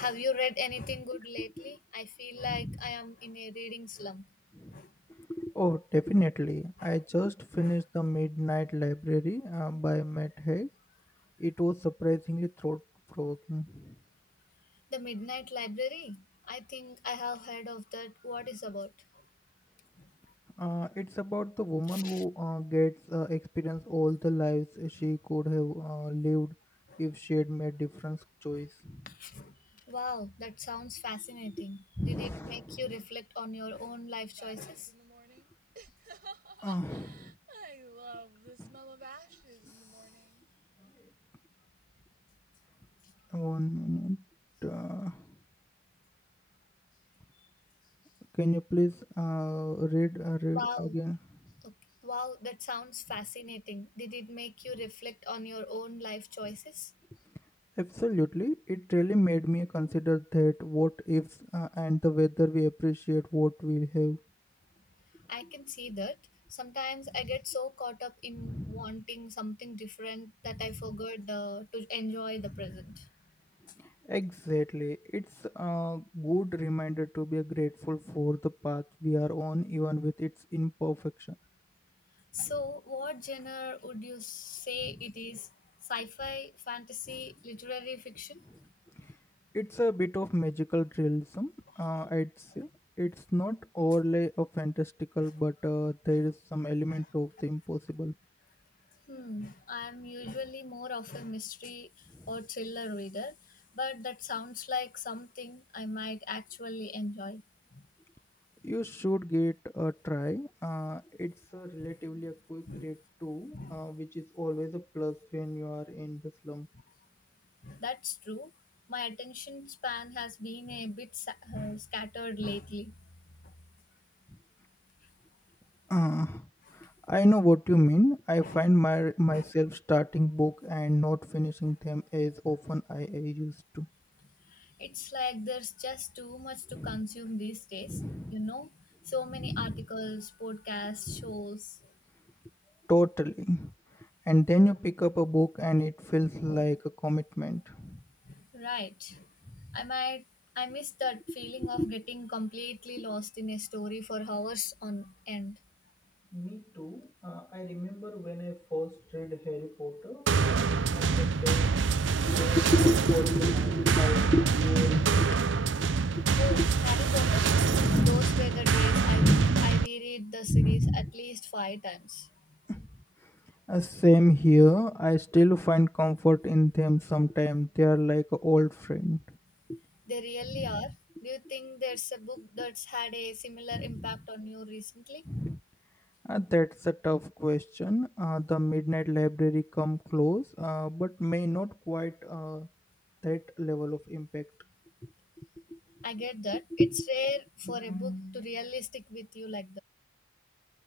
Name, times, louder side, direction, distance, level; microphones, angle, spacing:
voice 1, 0.0-4.2 4.7-4.9 6.8-6.9 7.6-7.8 14.9-18.9 20.0-20.1 21.9-22.2 26.9-27.0 28.5-28.7 29.0-29.5 29.9-34.9 36.6-36.7 50.5-51.0 51.6-51.7 52.0-56.9 65.3-66.2 66.5-73.0 82.3-85.5 85.9-88.4 95.2-95.3 96.9-97.1 99.1-101.9 102.3-103.3 103.7-107.4 111.8-112.3 112.7-113.0 113.5-113.8 117.6-118.5 118.9-122.9 128.4-128.6 129.3-129.5 132.4-132.5 134.6-138.0 138.3-138.7 139.1-141.7 146.4-146.7 148.3-149.3 149.7-150.2 150.5-155.6 166.4-167.5 168.0-172.3 180.1-180.9 181.2-185.2 196.0-199.8, left 4 dB, 45° left, 1.7 m, -37 dB
voice 2, 5.3-10.7 11.4-12.8 13.1-13.9 20.6-26.5 27.0-29.0 32.0-32.6 36.6-37.3 38.6-38.7 39.7-39.8 43.3-44.2 44.6-45.2 48.4-51.2 57.8-64.2 68.4-68.8 74.1-81.1 89.5-91.5 91.8-92.7 93.0-98.1 108.6-116.7 125.9-126.4 126.7-133.9 136.7-137.0 137.9-138.3 139.4-139.8 141.1-141.2 142.9-143.7 144.3-148.0 151.6-151.9 156.3-161.7 162.3-165.8 166.6-166.7 167.6-168.2 169.1-169.6 170.5-171.1 172.7-172.9 173.7-179.2 179.7-179.8 183.7-184.0 185.3-185.6 186.2-192.7 193.2-194.5 195.7-195.8 196.8-197.0, left 1 dB, 15° left, 0.9 m, -29 dB
sound 1, 34.4-35.5 35.8-40.5, right 3 dB, 50° right, 4.4 m, -49 dB
sound 2, 160.3-169.9, right 4 dB, 70° right, 0.6 m, -26 dB
head